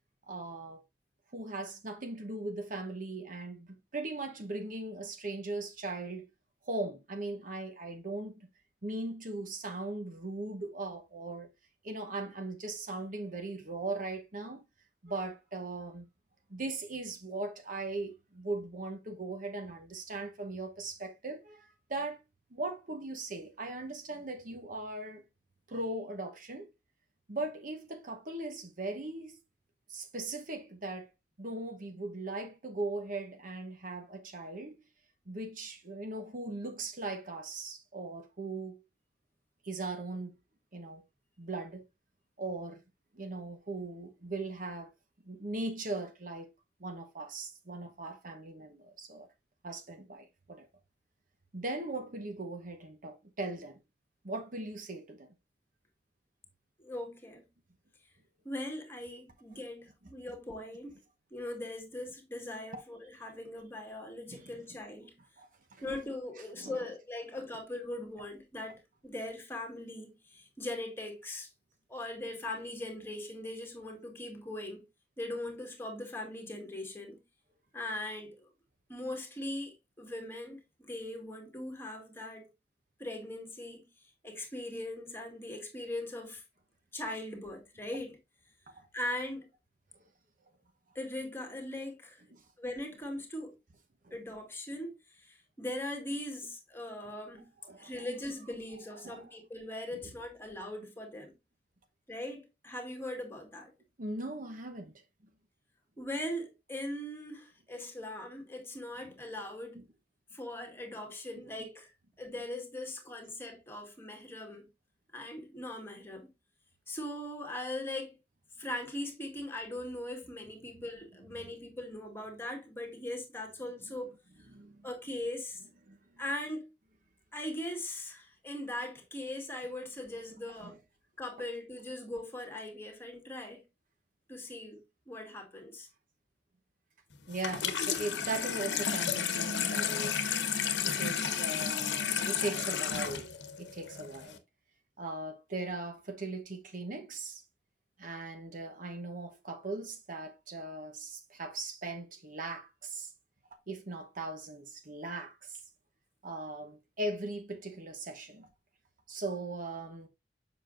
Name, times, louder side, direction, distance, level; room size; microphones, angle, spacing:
voice 1, 0.3-0.8 1.3-6.2 6.7-8.5 8.8-11.5 11.8-14.6 15.0-16.1 16.5-22.2 22.5-25.2 25.7-26.7 27.3-29.4 29.9-31.1 31.4-34.8 35.3-38.8 39.6-40.4 40.7-41.0 41.4-41.8 42.4-42.8 43.1-44.9 45.3-46.5 46.8-49.3 49.6-50.7 51.5-53.8 54.2-55.3 62.7-62.8 64.3-64.5 65.4-65.8 66.6-66.8 88.7-88.9 89.9-90.0 97.0-97.1 97.6-98.1 99.0-99.3 99.9-100.1 104.0-104.9 109.0-109.1 109.8-109.9 124.5-124.9 125.9-126.0 130.6-130.7 137.3-140.2 140.8-144.4 145.0-147.4 148.0-153.1 153.7-155.6 156.2-158.5 159.1-160.1, right 2 dB, 50° right, 1.0 m, -39 dB
voice 2, 56.8-57.4 58.4-61.0 61.3-65.1 65.8-71.5 71.9-74.8 75.2-77.2 77.7-78.5 78.9-82.5 83.0-86.4 86.9-88.2 88.9-89.5 91.0-92.2 92.6-93.6 94.1-97.5 97.8-101.3 102.1-103.7 106.0-109.8 110.3-111.9 112.2-114.7 115.1-116.3 116.9-118.2 118.6-124.1 124.8-125.6 126.2-126.7 127.3-130.8 131.2-133.6 134.3-135.9, left 1 dB, 15° left, 1.8 m, -40 dB
Water tap faucet / Sink (filling or washing), 137.3-144.4, left 7 dB, 85° left, 1.0 m, -32 dB
7.2 x 6.0 x 2.5 m
head